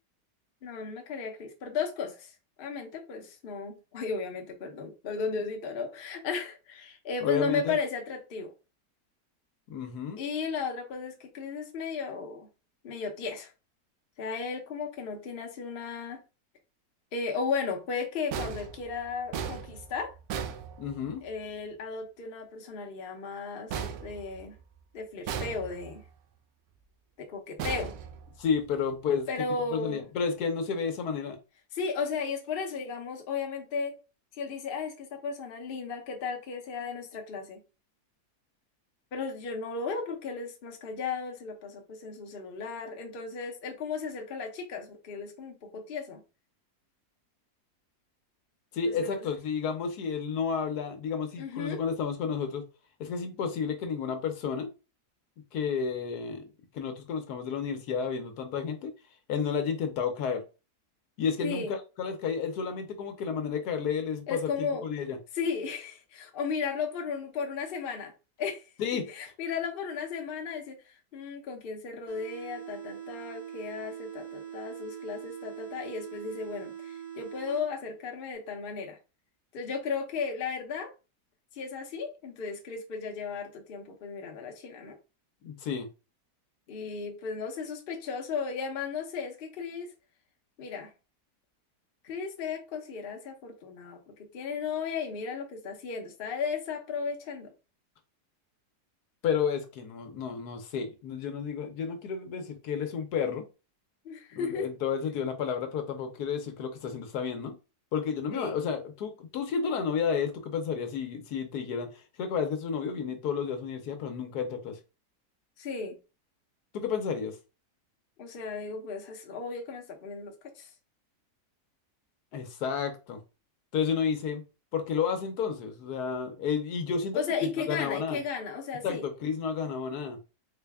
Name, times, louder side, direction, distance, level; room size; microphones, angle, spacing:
voice 1, 0.6-2.3 2.6-8.5 10.2-12.5 12.8-13.5 14.2-16.2 17.1-20.1 21.2-24.6 24.9-26.0 27.2-28.0 29.3-30.0 31.7-33.9 34.3-37.6 39.1-46.2 48.8-49.2 51.4-51.8 61.4-61.7 64.3-64.8 65.3-68.1 68.4-68.6 69.1-79.0 79.5-80.9 81.5-85.0 86.7-89.9 90.6-90.9 92.0-97.5 104.0-104.7 108.3-108.6 115.6-116.0 118.2-120.7 127.1-129.0, left 5 dB, 45° left, 0.8 m, -35 dB
voice 2, 7.2-7.8 9.7-10.2 20.8-21.2 28.4-29.3 29.7-31.4 48.7-52.6 53.0-54.7 55.5-56.4 56.7-58.9 59.3-60.4 61.2-64.5 64.8-65.2 68.8-69.1 85.4-85.9 99.2-103.4 104.4-107.5 107.9-114.8 116.7-117.4 122.3-123.2 123.7-124.4 124.7-128.2 128.8-130.2, left 6 dB, 75° left, 1.2 m, -31 dB
sound 1, 18.3-21.4 23.7-24.8 25.3-26.1 27.6-28.7, right 7 dB, 75° right, 1.0 m, -37 dB
sound 2, 72.1-78.0, right 9 dB, 55° right, 1.4 m, -43 dB
3.9 x 2.2 x 3.4 m
omnidirectional pair, 1.7 m